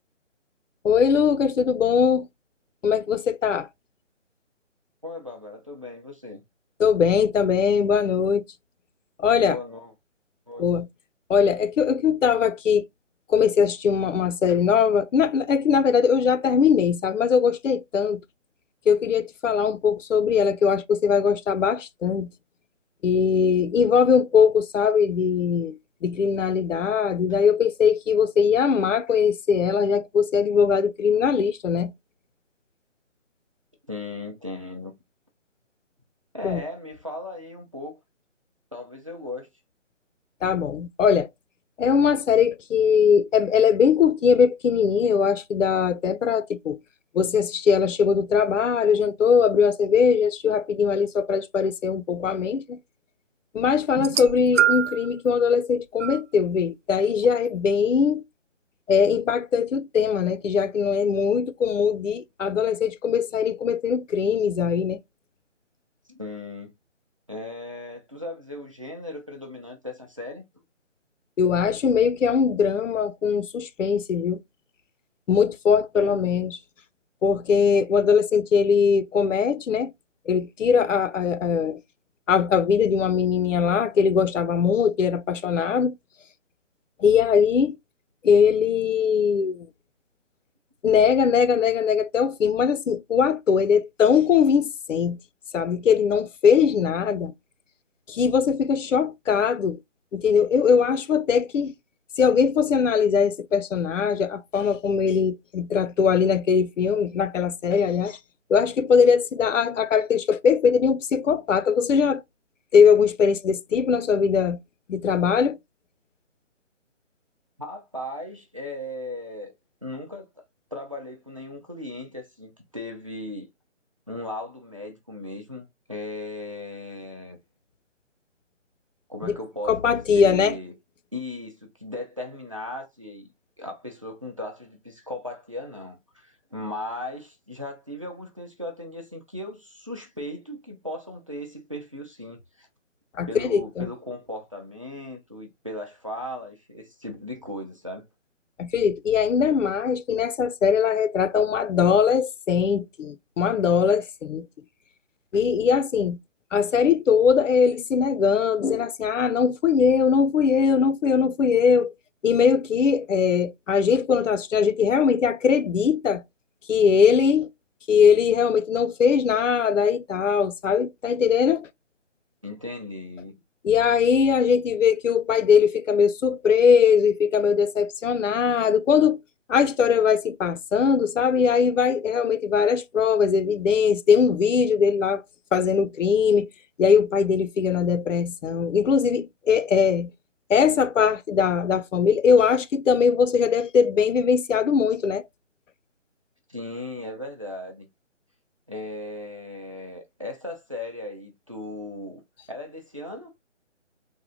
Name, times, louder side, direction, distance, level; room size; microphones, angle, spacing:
voice 1, 0.8-2.3 2.8-3.7 6.8-8.4 9.2-9.6 10.6-10.9 11.3-12.9 13.3-18.2 18.9-22.3 23.0-31.9 36.4-36.6 40.4-41.3 41.8-46.8 47.1-52.8 53.5-58.2 58.9-65.0 71.4-74.4 75.3-76.6 77.2-79.9 80.3-81.8 82.3-86.0 87.0-87.8 88.2-89.7 90.8-95.2 95.5-97.3 98.1-99.8 100.1-101.7 102.2-108.2 108.5-112.2 112.7-114.6 114.9-115.6 129.2-129.4 129.7-130.6 143.2-143.9 148.6-154.5 155.3-156.2 156.5-161.9 162.2-166.2 166.7-167.5 167.9-171.7 173.6-179.2 179.5-185.2 185.5-186.5 186.8-190.1 190.5-195.2, left 6 dB, 80° left, 0.6 m, -21 dB
voice 2, 5.0-6.4 9.4-9.9 10.5-10.7 33.9-34.9 36.3-38.0 38.7-39.5 66.1-66.7 67.3-70.5 75.9-76.3 77.7-77.9 117.6-119.5 119.8-120.3 120.7-123.5 124.1-127.4 129.1-130.7 131.1-133.3 133.6-142.7 143.3-148.1 172.4-173.3 196.5-197.9 198.7-202.2 202.5-203.3, left 1 dB, 30° right, 0.5 m, -37 dB
sound 1, 54.0-55.1 56.0-56.2 57.2-57.3, right 11 dB, 75° right, 0.5 m, -23 dB
3.6 x 2.2 x 3.6 m
hypercardioid pair, 170°, 37 cm